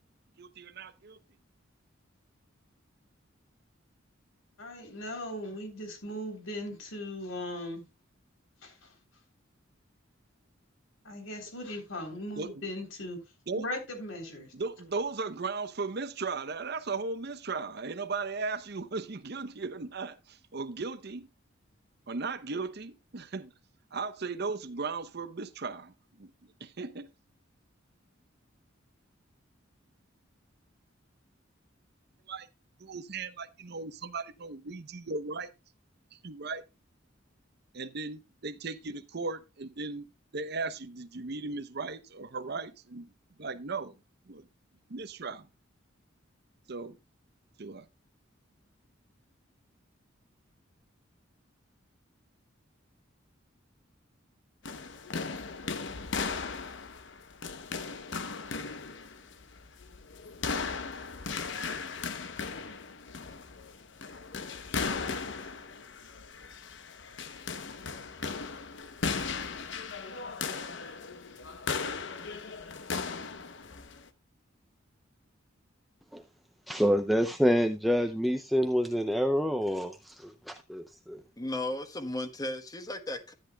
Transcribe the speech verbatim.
Guilty or not guilty? All right, no, we just moved into um I guess what do you call it? We moved well, into corrective measures. Those, those are grounds for mistrial. That, that's a whole mistrial. Ain't nobody asked you was you guilty or not, or guilty or not guilty. I'd say those are grounds for mistrial. Like goes hand like, you know, somebody don't read you your rights, right? And then they take you to court, and then they ask you, did you read him his rights or her rights? And like, no, well, mistrial. So, to uh, So is that saying Judge Meeson was in error, or? No, it's a Montez. She's like that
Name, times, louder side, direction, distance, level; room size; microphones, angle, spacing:
voice 1, 0.4-1.2 12.4-12.6 13.5-13.7 14.5-21.3 22.1-23.5 23.9-26.3 26.6-27.1 32.3-32.5 32.8-35.5 36.1-36.6 37.7-40.1 40.3-43.1 43.4-44.0 44.3-44.5 44.9-45.5 46.7-47.0 47.6-47.8, right 4 dB, 55° right, 0.7 m, -37 dB
voice 2, 4.6-7.9 8.6-8.9 11.0-13.2 13.6-14.5, left 1 dB, 85° left, 3.6 m, -38 dB
sound 1, 54.6-74.1, left 5 dB, 65° left, 0.9 m, -37 dB
voice 3, 76.7-81.2, equal, ahead, 0.5 m, -27 dB
voice 4, 81.4-83.3, left 1 dB, 20° left, 1.2 m, -35 dB
13.0 x 10.5 x 2.3 m
head